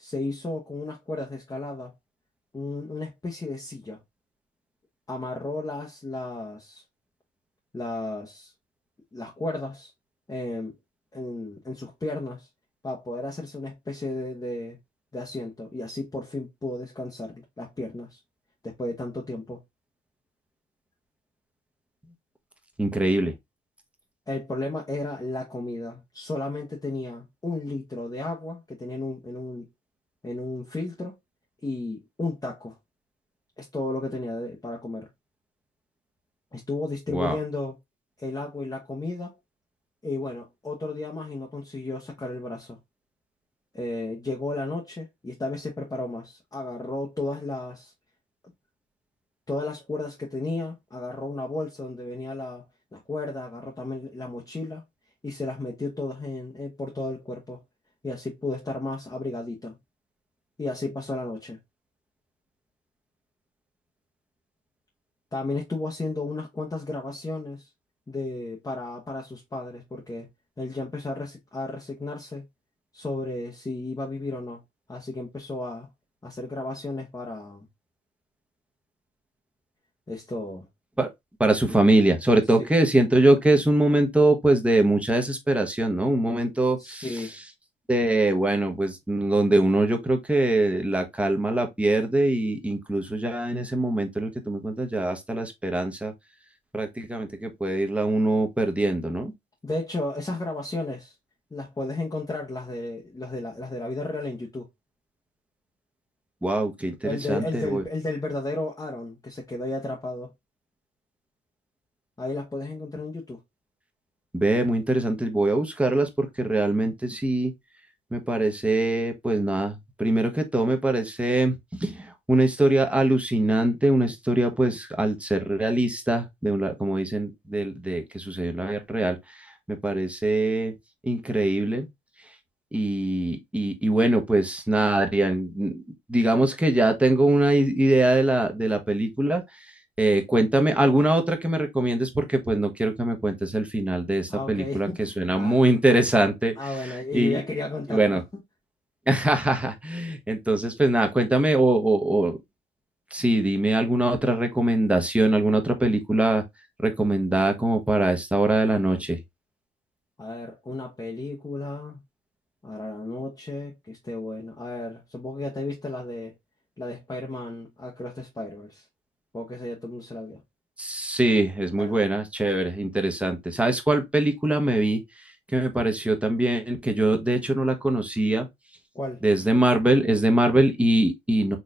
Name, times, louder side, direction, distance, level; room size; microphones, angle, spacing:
voice 1, 0.0-1.9 2.5-4.0 5.1-6.8 7.7-8.5 9.1-9.9 10.3-10.7 11.1-12.5 12.8-14.8 15.1-18.2 18.6-19.6 24.3-29.7 30.2-31.1 31.6-32.8 33.6-35.1 36.5-37.8 38.2-39.4 40.0-42.8 43.7-47.9 49.5-52.6 52.9-54.8 55.2-57.6 58.0-59.8 60.6-61.6 65.3-67.7 68.1-70.3 70.6-72.4 72.9-74.6 74.9-75.9 76.2-77.7 80.1-80.7 82.6-82.7 86.8-87.3 99.6-101.1 101.5-104.7 107.0-110.3 112.2-113.4 144.3-145.6 146.6-148.2 160.2-162.0 162.6-166.3 166.8-168.8 169.3-170.4 171.7-172.0 178.9-179.2, left 2 dB, 15° left, 0.9 m, -33 dB
voice 2, 22.8-23.3 37.1-37.4 81.0-81.1 81.4-87.3 87.9-96.1 96.7-99.3 106.4-107.8 114.3-117.5 118.1-130.7 131.1-131.9 132.7-135.8 136.1-139.7 140.0-146.5 146.8-147.4 147.9-148.2 149.1-152.4 153.1-156.4 156.8-159.2 170.8-175.0 175.5-178.5 179.2-181.6, right 1 dB, 5° right, 1.0 m, -23 dB
4.2 x 3.1 x 2.4 m
cardioid pair, 90°, 20 cm